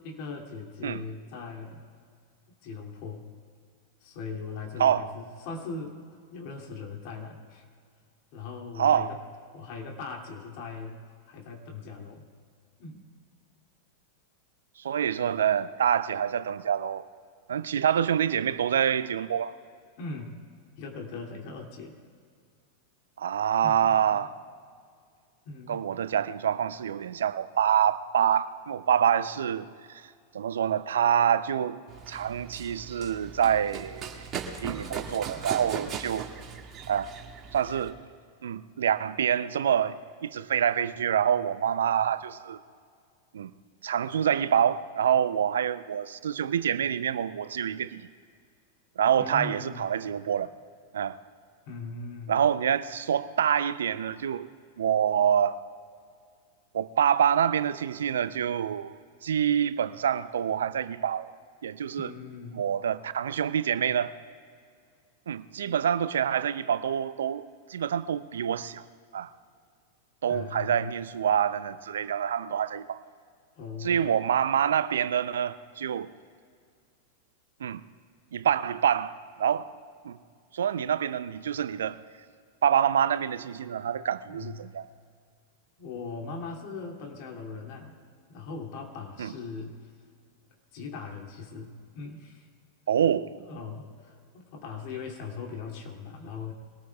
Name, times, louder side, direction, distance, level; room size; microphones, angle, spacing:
voice 1, 0.0-1.8 2.6-3.3 4.0-5.9 6.3-7.6 8.3-9.2 9.5-11.0 11.3-12.3 12.8-13.0 20.0-20.4 20.8-22.0 23.6-24.2 25.4-25.8 49.2-49.9 51.7-52.5 62.0-62.7 65.6-65.8 70.3-70.9 73.5-74.2 84.3-84.6 85.8-88.0 88.3-89.7 90.7-92.5 93.5-96.5, left 4 dB, 55° left, 2.6 m, -40 dB
voice 2, 8.8-9.1 14.8-17.0 17.5-19.5 23.2-24.3 25.7-30.0 30.3-31.8 32.1-34.2 34.6-36.3 36.9-37.1 37.5-37.9 38.4-42.6 43.3-43.5 43.8-48.0 49.0-50.5 50.9-51.2 52.3-54.5 54.8-55.6 56.7-58.9 59.2-61.3 61.6-62.1 62.5-64.1 65.3-68.8 69.1-69.3 70.2-73.0 73.8-76.1 77.6-77.8 78.3-79.7 80.0-80.2 80.5-82.0 82.6-84.9 89.2-89.3 92.9-93.3, right 9 dB, 75° right, 0.5 m, -26 dB
Run, 31.9-37.9, right 7 dB, 30° right, 2.1 m, -39 dB
23.5 x 18.5 x 2.4 m
hypercardioid pair, 95°, 0 cm